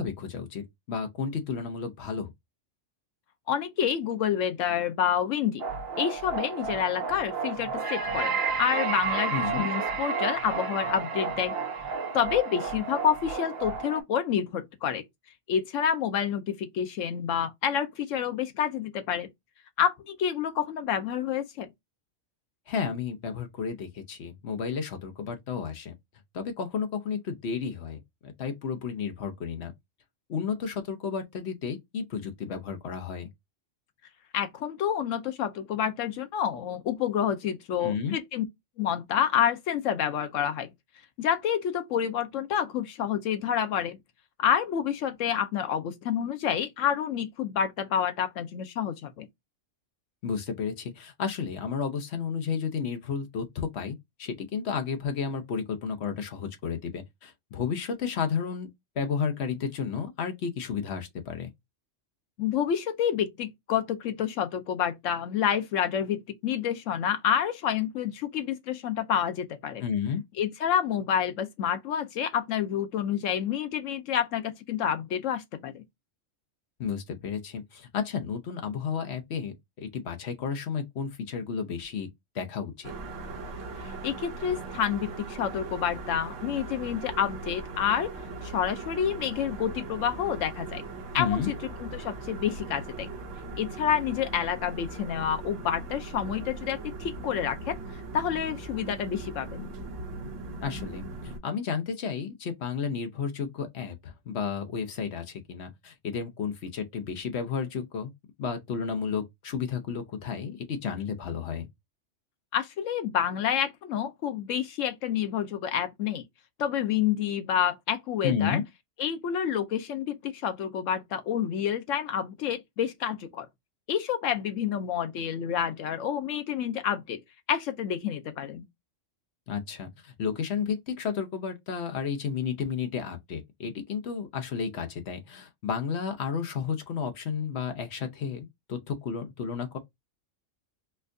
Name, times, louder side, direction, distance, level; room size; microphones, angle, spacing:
voice 1, 0.0-2.3 9.3-9.7 22.7-25.9 26.3-29.7 30.3-33.3 37.8-38.2 50.2-58.7 59.0-61.5 69.8-70.2 76.8-82.1 82.3-82.9 91.1-91.5 100.6-108.1 108.4-111.7 118.2-118.6 129.5-139.8, left 6 dB, 65° left, 0.9 m, -32 dB
voice 2, 3.5-5.6 6.0-11.5 12.1-15.0 15.5-19.3 19.8-21.7 34.3-38.4 38.8-40.7 41.2-44.0 44.4-49.3 62.4-69.8 70.4-75.8 84.0-88.1 88.4-90.8 91.1-91.4 91.8-93.1 93.6-97.8 98.1-99.7 112.5-116.2 116.6-118.6 119.0-123.5 123.9-127.2 127.5-128.7, left 9 dB, 85° left, 1.0 m, -28 dB
sound 1, 5.6-14.0, right 5 dB, 60° right, 0.9 m, -31 dB
sound 2, 82.8-101.4, right 3 dB, 85° right, 1.1 m, -39 dB
4.3 x 2.4 x 2.6 m
omnidirectional pair, 1.3 m